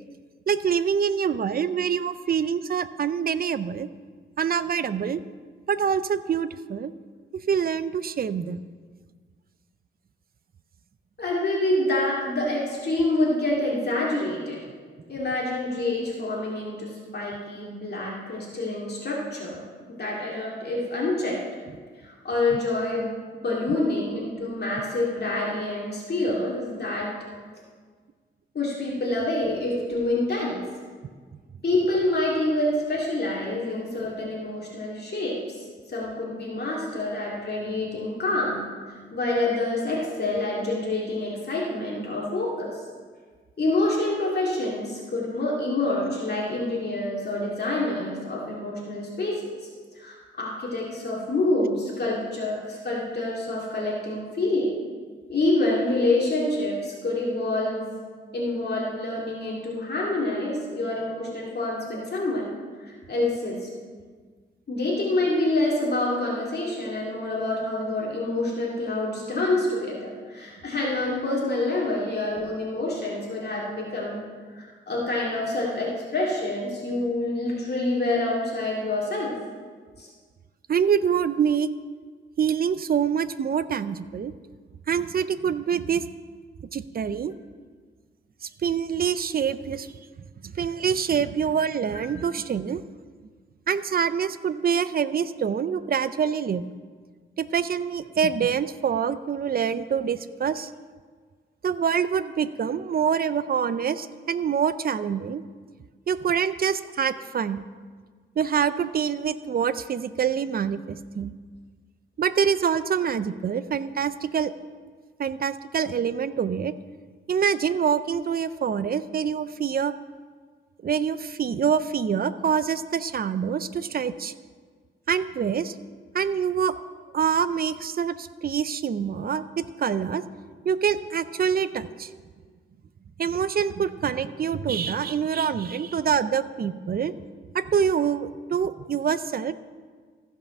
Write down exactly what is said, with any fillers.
Like living in a world where your feelings are undeniable, unavoidable, but also beautiful if you learn to shape them. I believe that the extreme would get exaggerated. Imagine rage forming into spiky black crystalline structure that erupt if unchecked, or joy ballooning into massive radiant spheres that push people away if too intense. People might even specialize in certain emotional shapes. Some could be master at radiating calm, while others excel at generating excitement or focus. Emotional professions could mo- emerge like engineers or designers of emotional spaces, architects of mood, sculpture, sculptors of collecting feeling. Even relationships could evolve, involve learning into harmonize your emotional forms with someone else's. Dating might be less about conversation and more about how your emotional clouds dance together. And on personal level, your own emotions would have become a kind of self-expressions you literally wear outside yourself. And it would make healing so much more tangible. Anxiety could be this jittery, spindly shape, spindly shape you will learn to string. And sadness could be a heavy stone you gradually lift. Depression is a dense fog you learn to disperse. The world would become more honest and more challenging. You couldn't just act fine. You have to deal with what's physically manifesting. But there is also magical, fantastical, fantastical element to it. Imagine walking through a forest where your fear, where you fe- your fear causes the shadows to stretch and twist, and your awe makes the trees shimmer with colors you can actually touch. Emotion could connect you to the environment, to the other people, or to you, to yourself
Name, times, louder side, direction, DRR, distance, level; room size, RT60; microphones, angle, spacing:
voice 1, 0.5-3.9 4.4-5.2 5.7-6.9 7.5-8.6 15.6-15.7 80.7-81.7 82.4-84.3 84.9-86.0 86.6-87.3 88.4-90.1 90.4-92.8 93.7-96.6 97.4-100.7 101.6-105.4 106.1-107.6 108.4-111.3 112.2-114.5 115.2-116.7 117.3-119.9 120.8-124.3 125.1-125.8 126.1-126.8 127.1-130.2 130.6-132.1 133.2-137.1 137.5-139.5, right 7 dB, 45° right, 14 dB, 0.5 m, -25 dB
voice 2, 11.2-14.6 15.1-21.4 22.0-27.2 28.5-30.6 31.6-35.6 35.9-38.6 38.9-42.8 43.6-49.7 49.9-54.7 55.3-57.9 58.3-62.5 62.8-63.7 64.7-74.2 74.5-79.4 80.0-80.1, left 2 dB, 50° left, -4 dB, 2.3 m, -27 dB
14.5 x 5.5 x 5.8 m, 1.5 s
wide cardioid pair, 100°, 21 cm